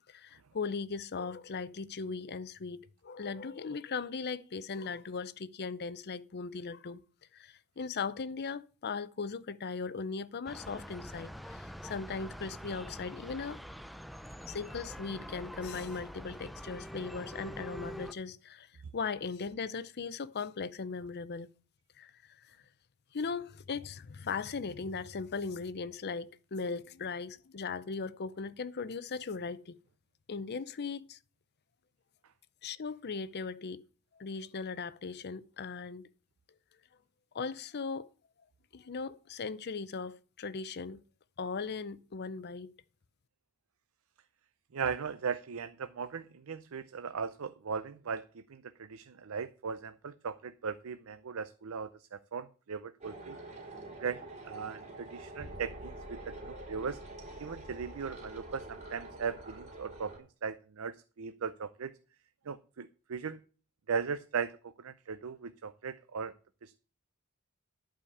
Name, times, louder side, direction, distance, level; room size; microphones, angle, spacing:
voice 1, 0.1-7.0 7.3-13.6 14.5-18.7 18.9-21.5 22.0-22.1 23.1-29.8 30.3-31.2 32.6-33.9 34.2-36.1 37.3-38.1 38.7-41.0 41.4-42.7, left 5 dB, 50° left, 0.6 m, -38 dB
sound 1, 10.5-18.1, equal, ahead, 0.4 m, -45 dB
voice 2, 44.7-53.4 54.0-57.0 57.4-61.9 62.5-63.4 63.9-64.5 64.8-66.3 66.6-66.7, right 6 dB, 70° right, 0.5 m, -38 dB
sound 2, 53.0-60.2, right 2 dB, 35° right, 3.8 m, -46 dB
11.5 x 5.0 x 7.1 m
head